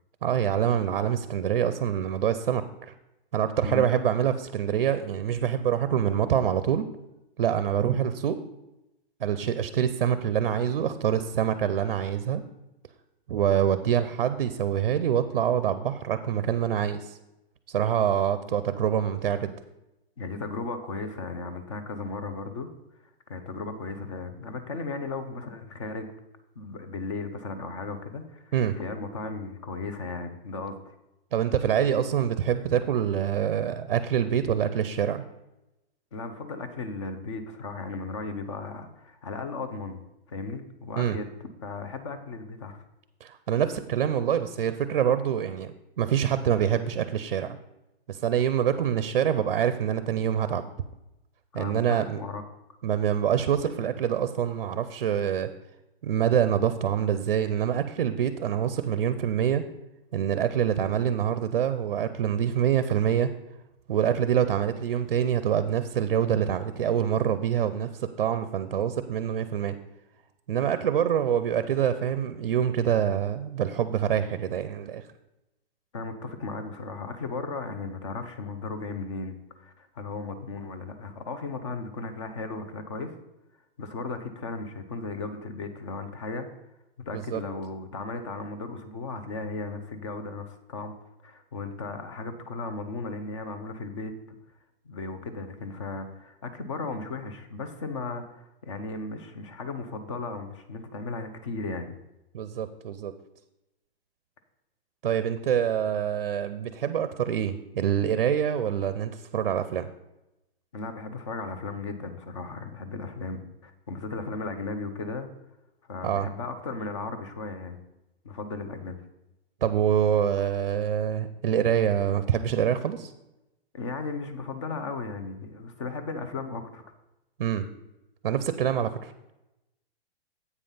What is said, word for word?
اه، هي علامة من علامة اسكندرية أصلا موضوع السمك. أنا أكتر حاجة امم. بحب أعملها في اسكندرية، يعني مش بحب أروح أكل من المطعم على طول. لا، أنا بروح السوق، الش- أشتري السمك اللي أنا عايزه، أختار السمكة اللي أنا عايزها، وأوديها لحد يسويها لي، وأطلع أقعد على البحر أكل مكان ما أنا عايز. بصراحة بتبقى تجربة ممتعة جدا. يعني دي تجربة كويسة، يعني عملتها كذا مرة برضو. كانت تجربة كويسة فعلا. أنا بتكلم يعني لو مثلا خارج ب- بالليل مثلا أو حاجة وكده، هي مم. المطاعم كويسة يعني، ده قصدي. طب أنت في العادي أصلا بتحب تاكل آه، أكل البيت ولا أكل الشارع؟ لا، بفضل أكل ال- البيت بصراحة، يعني من رأيي بيبقى على الأقل أضمن، فاهمني، مم. وأفيد. بحب أكل البيت أحسن. انا نفس الكلام والله، بس هي الفكره برضو يعني مفيش حد ما بيحبش اكل الشارع. بس انا يوم ما باكل من الشارع ببقى عارف ان انا تاني يوم هتعب، أنا لان متفق انا معاك. ما ما بقاش واثق في الاكل ده اصلا، ما اعرفش آه، مدى نظافته عامله ازاي. انما اكل البيت انا واثق مليون في الميه ان الاكل اللي اتعمل لي النهارده ده هو اكل نظيف مية في المية. والاكله دي لو اتعملت لي يوم تاني هتبقى بنفس الجوده اللي اتعملت لي اول مره بيها، وبنفس الطعم، فانت واثق منه مية في المية. انما اكل بره هو بيبقى كده، فاهم، يوم كده بالحب فرايح كده يعني من الاخر. أنا متفق معاك بصراحة. أكل بره يعني ما تعرفش مصدره جاي منين، هل هو مضمون ولا لأ. أه، في مطاعم بيكون أكلها حلو وأكلها كويس، بس برضه أكيد فعلا مش هيكون زي جودة البيت. لو أنت حاجة متأكد بالظبط. لو اتعملت على مدار أسبوع هتلاقيها هي نفس الجودة نفس الطعم، وأنت حاجة بتاكلها مضمونة لأن هي معمولة في البيت ب- وكده. لكن فأكل بره هو مش وحش، بس ما يعني مش مش حاجة مفضلة، أو مش إن أنت تعملها كتير يعني. بالظبط. بالظبط. طيب انت آه، بتحب اكتر ايه، القرايه ولا ان انت تتفرج على افلام؟ لا، بحب اتفرج على افلام جدا بصراحه، يعني بحب الافلام وبالذات الافلام الاجنبي وكده. فبحبها اه. اكتر من العربي شويه يعني. بفضل الاجنبي. طب و آه، القرايه ما بتحبش القرايه خالص؟ يعني مش بفضلها قوي يعني، بس بحب الافلام اكتر. امم انا نفس الكلام على فكره.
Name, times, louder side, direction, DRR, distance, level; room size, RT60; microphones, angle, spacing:
voice 1, 0.2-2.9 3.3-6.9 7.4-8.4 9.2-12.4 13.3-17.2 17.7-19.5 28.5-28.7 31.3-35.2 41.0-41.2 43.2-45.7 46.0-47.6 48.1-50.6 51.5-52.2 52.8-55.5 56.0-59.6 60.1-63.3 63.9-69.7 70.5-75.0 87.1-87.4 102.3-103.1 105.0-109.9 116.0-116.3 119.6-123.1 127.4-127.6 128.2-129.1, right 9 dB, 55° right, 12 dB, 0.5 m, -25 dB
voice 2, 20.2-22.7 23.3-26.1 26.6-30.9 36.1-40.0 40.3-41.3 41.6-42.8 51.5-52.4 75.9-83.2 83.8-86.5 87.0-90.9 91.2-94.1 94.8-101.9 110.7-115.3 115.9-117.8 118.2-119.0 123.7-126.8, left 3 dB, 30° left, 8 dB, 0.7 m, -36 dB
8.3 x 5.3 x 5.6 m, 0.93 s
hypercardioid pair, 175°, 31 cm